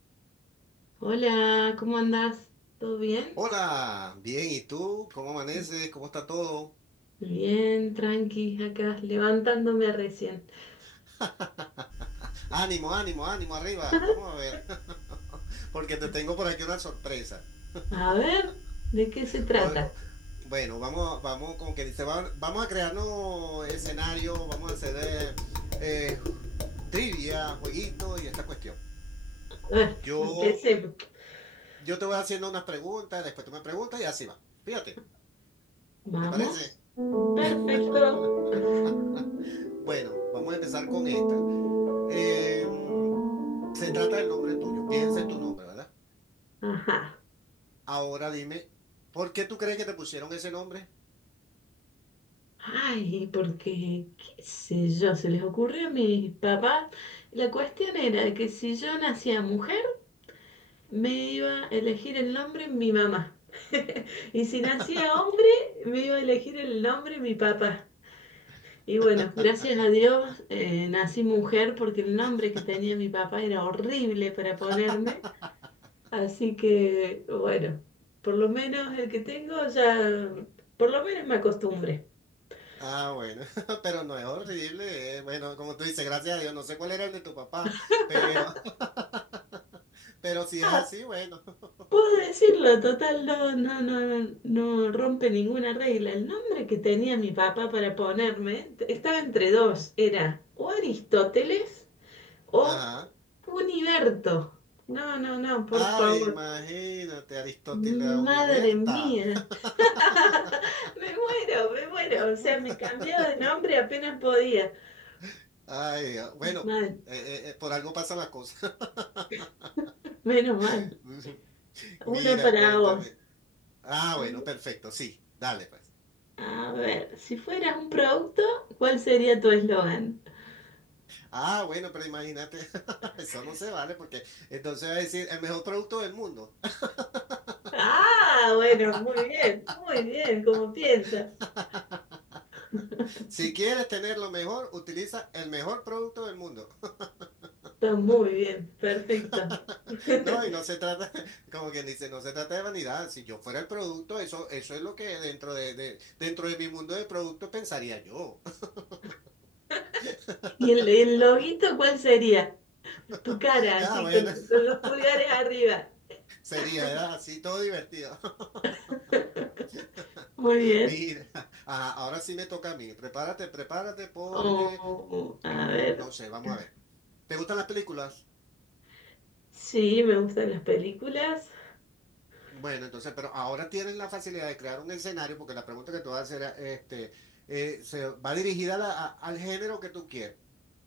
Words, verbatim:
Hola, ¿cómo andás? ¿Todo bien? Hola, bien, ¿y tú? ¿Cómo amaneces? ¿Cómo está todo? Bien, tranqui, acá levantándome recién. Ánimo, ánimo, ánimo, arriba. Vamos a ver. Porque te tengo por aquí una sorpresa. A ver, ¿de qué se trata? O- Bueno, vamos, vamos, como que dice, va- vamos a crearnos escenario, vamos a hacer eh, eh, trivia, jueguito y esta cuestión. Ah, Yo, empecemos. yo te voy haciendo unas preguntas, después tú me preguntas y así va. Fíjate, ¿te parece? Vamos. Perfecto. Bueno, vamos a empezar con esta. Em, Se trata del nombre tuyo. Piensa en tu nombre, ¿verdad? Ajá. Ahora dime, ¿por qué tú crees que te pusieron ese nombre? Ay, porque, qué sé yo, se les ocurrió a mis papás. La cuestión era que si yo nacía mujer, me iba a elegir el nombre mi mamá. Y si nacía hombre, me iba a elegir el nombre mi papá. Y bueno, gracias a Dios eh, nací mujer porque el nombre que tenía mi papá era horrible para ponerme. Así que, bueno, por lo menos el que tengo ya, por lo menos me acostumbré. Ah, bueno, pero no es horrible. eh, Bueno, como tú dices, gracias a Dios, no sé cuál era el de tu papá, pero, pero si es Ah, así, bueno. puedo decirlo, total, no, no, no, no rompe ninguna regla. El nombre que tenía mi papá para ponerme estaba entre dos, era o Aristóteles o Ajá. Uniberto. No, no, no, por Ay, favor. imagínate, Aristóteles Madre Univerta. mía. Me muero, me muero. O sea, me cambiaba de nombre apenas podía. Ay, Dios. Bueno, Mal, eh, eh, eh, por algo pasan las cosas. menos mal. Una Mira, para vos. cuéntame. Ah, bueno, perfecto, sí, dale pues. A ver, si fueras un producto, ¿cuál sería tu eslogan? Ah, bueno, pero imagínate, eso no se vale porque entonces va a decir el mejor producto del mundo. Ah, bueno, muy bien, muy bien, como piensas. Si quieres tener lo mejor, utiliza el mejor producto del mundo. Está muy bien, perfecto. No, y no se trata, como quien dice, no se trata de vanidad. Si yo fuera el producto, eso, eso es lo que dentro de, de- dentro de mi mundo de producto pensaría yo. ¿Y el, el loguito cuál sería? Tu cara, Ah, así, bueno, con, con los pulgares arriba. sería, ¿verdad? Así todo divertido. Muy bien. Mira, ajá, ahora sí me toca a mí. Prepárate, prepárate porque, Oh, a ver. no sé, vamos a ver. ¿Te gustan las películas? Sí, me gustan las películas. Bueno, entonces, pero ahora tienen la facilidad de crear un escenario, porque la pregunta que te voy a hacer, este, eh, se va dirigida a la- a- al género que tú quieres.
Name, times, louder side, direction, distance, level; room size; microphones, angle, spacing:
voice 1, 1.0-2.4 2.8-3.4 7.2-10.7 13.9-14.1 17.9-18.5 18.9-19.9 29.7-30.9 31.2-31.8 36.1-36.6 37.1-38.2 38.5-38.9 43.8-43.9 46.6-47.1 52.6-60.0 60.9-68.3 68.6-75.1 76.1-77.8 78.2-80.5 80.8-82.0 82.5-82.8 87.6-88.4 90.6-90.8 91.9-101.8 102.1-102.8 103.5-104.5 104.9-106.3 107.7-109.4 109.8-115.1 116.4-116.9 119.3-119.4 119.8-120.9 122.0-123.0 124.2-124.4 126.4-130.6 137.7-141.3 142.5-143.3 147.8-149.5 150.1-150.4 159.7-160.0 160.6-162.5 162.8-163.0 163.2-165.9 166.5-166.9 168.6-169.7 170.4-170.9 174.3-176.0 176.4-176.6 179.6-181.7 182.4-182.5, left 2 dB, 30° left, 0.9 m, -26 dB
voice 2, 3.4-6.7 10.8-11.5 12.1-14.6 15.5-17.4 19.2-19.9 20.4-26.4 26.9-28.7 30.0-30.6 31.8-34.3 34.7-34.9 36.3-36.7 37.4-37.8 39.1-41.6 42.1-43.1 43.7-45.9 47.9-48.6 49.1-50.9 64.8-64.9 68.5-68.6 72.2-72.5 74.6-74.8 82.8-88.5 89.1-89.2 89.9-91.4 102.6-103.0 105.7-109.1 109.7-109.9 112.1-112.5 115.2-116.6 117.1-118.7 119.2-119.3 119.6-119.7 120.6-121.4 121.7-123.1 123.8-125.7 131.1-132.8 133.2-137.0 138.9-139.0 141.0-141.2 142.3-142.4 143.0-146.7 148.9-149.2 150.0-158.6 160.0-160.3 163.5-164.3 166.3-168.3 169.7-169.8 170.2-170.3 170.6-174.8 175.5-176.7 177.3-178.2 182.5-190.3, right 2 dB, 20° right, 0.4 m, -35 dB
sound 1, 11.9-30.0, equal, 90° left, 2.1 m, -40 dB
Tap, 23.6-28.5, left 1 dB, 70° left, 0.9 m, -37 dB
sound 2, 37.0-45.5, right 2 dB, 45° right, 0.8 m, -29 dB
4.6 x 2.0 x 2.5 m
head